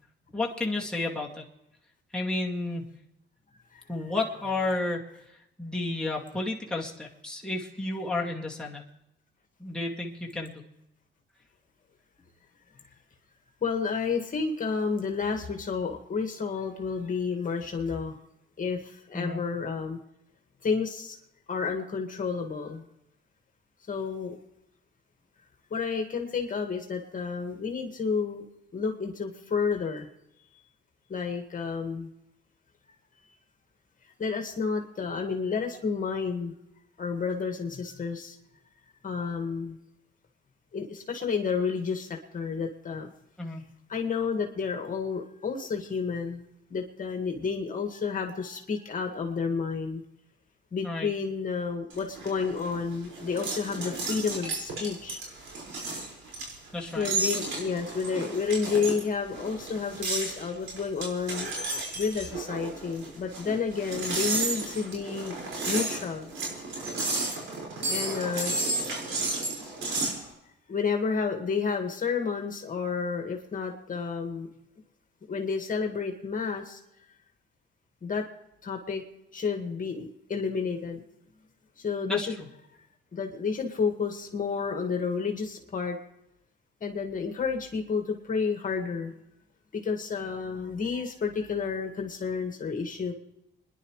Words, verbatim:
What can you say about it? I mean, what are the uh, political steps if you are in the Senate? Do you think you can do? Well, I think um, the last result result will be martial law if Mhm. ever um, things are uncontrollable. So what I can think of is that uh, we need to look into further, like um, let us not. Uh, I mean, let us remind our brothers and sisters, um, in, especially in the religious sector, that uh, Mhm. I know that they're all also human. That uh, they also have to speak out of their mind Right. between uh, what's going on. They also have the freedom of speech. That's When right. they yes, when they, when they have also have to voice out what's going on with the society. But then again, they need to be neutral and uh, whenever have, they have sermons or if not um, when they celebrate mass, that topic should be eliminated. So they That's should true. that they should focus more on the religious part and then encourage people to pray harder because um, these particular concerns or issue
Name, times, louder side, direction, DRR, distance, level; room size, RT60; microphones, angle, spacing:
voice 1, 0.3-1.4 2.1-2.9 3.9-5.0 5.6-8.8 9.6-10.6 19.1-19.4 43.4-43.6 50.8-51.1 56.7-57.1 82.1-82.3, left 2 dB, 5° left, -3 dB, 2.2 m, -31 dB
voice 2, 13.6-18.2 18.6-20.0 20.6-21.2 21.5-22.8 23.9-24.4 25.7-28.5 28.7-30.1 31.1-32.1 34.2-36.5 37.0-38.4 39.0-39.8 40.7-43.1 43.9-46.4 46.7-50.0 50.7-55.2 57.0-65.4 65.7-66.3 67.9-68.6 70.7-74.5 75.3-76.8 78.0-78.2 78.6-79.0 79.3-81.0 81.8-82.4 83.1-86.0 86.8-89.1 89.7-93.1, left 5 dB, 40° left, 3 dB, 1.9 m, -30 dB
sound 1, 51.9-70.2, right 3 dB, 85° right, 5.2 m, -32 dB
29.5 x 11.0 x 3.2 m, 0.85 s
cardioid pair, 90°, 20 cm